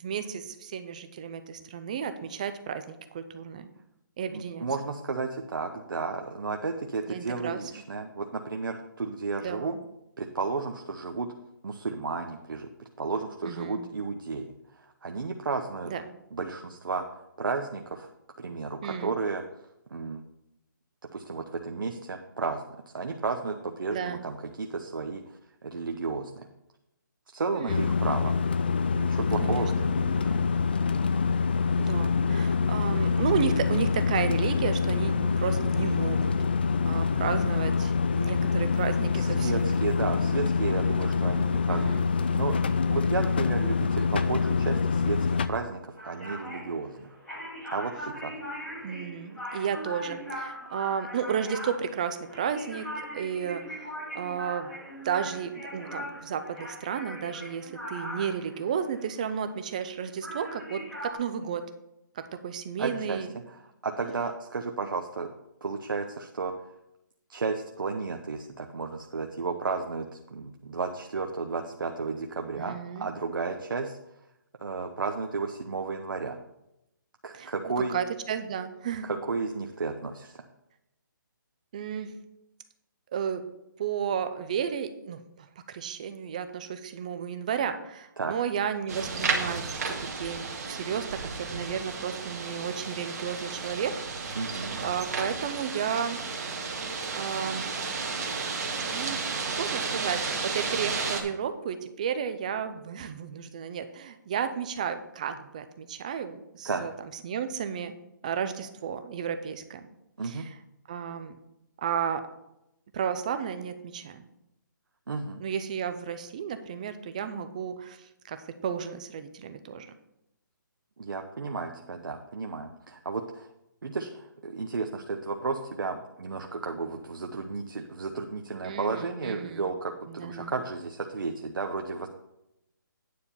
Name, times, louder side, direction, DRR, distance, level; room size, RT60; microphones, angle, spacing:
voice 1, 0.0-3.7 4.2-4.7 7.1-7.6 9.4-9.8 13.4-13.8 15.9-16.1 18.8-19.1 23.9-24.2 27.5-27.9 29.4-29.7 31.8-36.3 36.8-39.8 40.1-40.4 41.7-42.1 48.8-54.7 55.0-61.7 62.2-63.3 72.6-73.1 77.3-77.5 77.9-79.1 81.7-82.1 83.1-83.4 83.8-94.0 94.2-94.6 94.8-96.2 97.1-97.7 98.9-99.2 99.5-106.9 107.2-107.9 108.2-109.8 110.2-110.5 110.9-111.4 111.8-112.3 112.9-114.2 115.4-119.9 128.6-129.7 130.1-130.5, right 7 dB, 20° right, 10 dB, 0.5 m, -33 dB
voice 2, 4.3-9.8 10.2-11.3 11.6-15.9 16.3-17.0 17.4-18.1 18.4-19.4 19.9-20.2 21.1-22.6 22.9-26.5 27.3-28.4 28.9-30.4 31.8-31.9 39.1-42.6 42.9-47.2 47.7-48.3 62.8-63.2 63.5-65.3 65.6-66.7 67.3-74.0 74.6-76.4 77.2-78.0 79.0-80.4 88.2-88.3 94.4-94.7 106.6-106.9 110.2-110.5 115.1-115.4 121.0-123.5 123.8-132.1, right 4 dB, 80° right, 3 dB, 0.9 m, -33 dB
sound 1, 27.7-45.5, left 5 dB, 30° left, 0.3 m, -26 dB
sound 2, 46.0-60.0 60.2-61.1, equal, 5° left, 2.3 m, -40 dB
sound 3, 88.9-101.2, right 4 dB, 50° right, 1.8 m, -33 dB
9.6 x 4.3 x 6.8 m, 0.86 s
hypercardioid pair, 170°, 11 cm